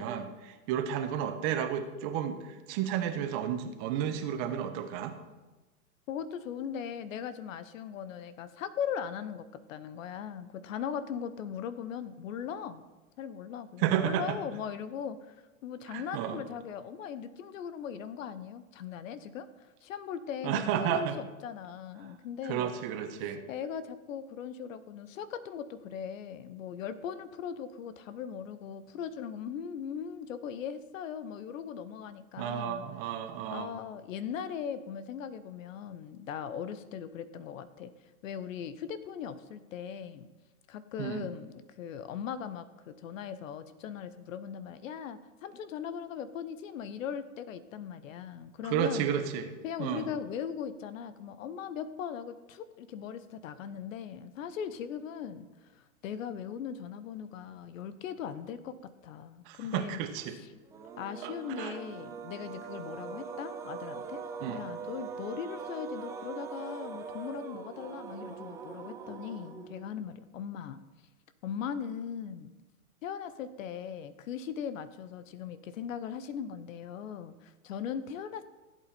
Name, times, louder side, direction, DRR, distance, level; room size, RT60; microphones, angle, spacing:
voice 1, 0.0-5.2 13.8-14.2 15.9-16.4 20.4-21.1 22.0-22.1 22.4-23.4 32.4-33.7 41.0-41.3 48.6-49.5 49.8-50.1 59.4-60.4 61.2-61.8 64.4-64.6, right 9 dB, 40° right, 7 dB, 1.4 m, -32 dB
voice 2, 6.1-12.9 13.2-15.4 15.6-22.7 23.5-32.8 33.5-37.9 38.2-40.3 40.7-49.1 49.6-55.5 55.7-58.8 59.0-60.0 60.3-60.5 61.0-70.8 71.4-72.5 73.0-78.4, left 8 dB, 60° left, 14 dB, 1.0 m, -39 dB
sound 1, 60.7-70.0, right 5 dB, 10° right, 0.4 m, -42 dB
15.5 x 8.3 x 4.3 m, 1.2 s
hypercardioid pair, 120°, 44 cm